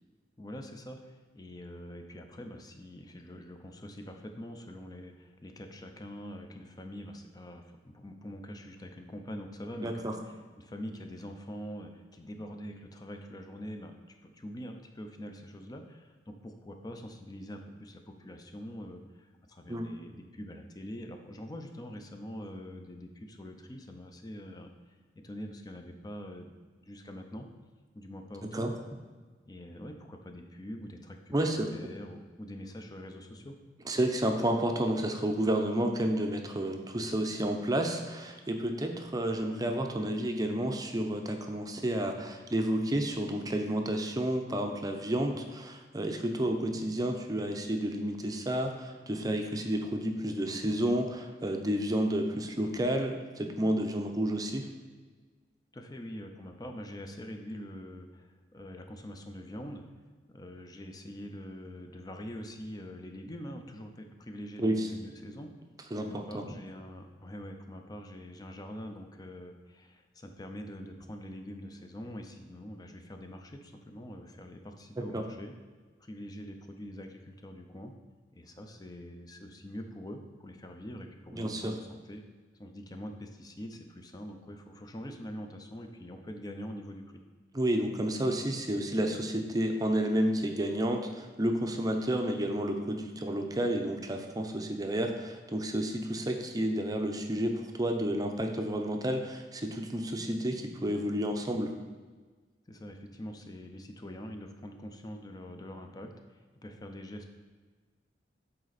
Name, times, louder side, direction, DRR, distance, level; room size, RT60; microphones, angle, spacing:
voice 1, 0.4-24.7 25.1-26.5 26.8-27.5 27.9-28.7 29.5-33.6 55.7-59.8 60.3-65.5 66.0-75.5 76.0-77.9 78.3-82.2 82.6-87.0 102.7-107.3, equal, 20° left, 5 dB, 0.6 m, -44 dB
voice 2, 9.8-10.1 19.7-19.9 28.5-28.7 31.3-31.7 33.9-54.7 64.6-64.9 65.9-66.4 75.1-75.2 81.3-81.7 87.5-101.7, right 1 dB, 20° right, 4 dB, 0.6 m, -31 dB
7.7 x 4.3 x 4.1 m, 1.4 s
head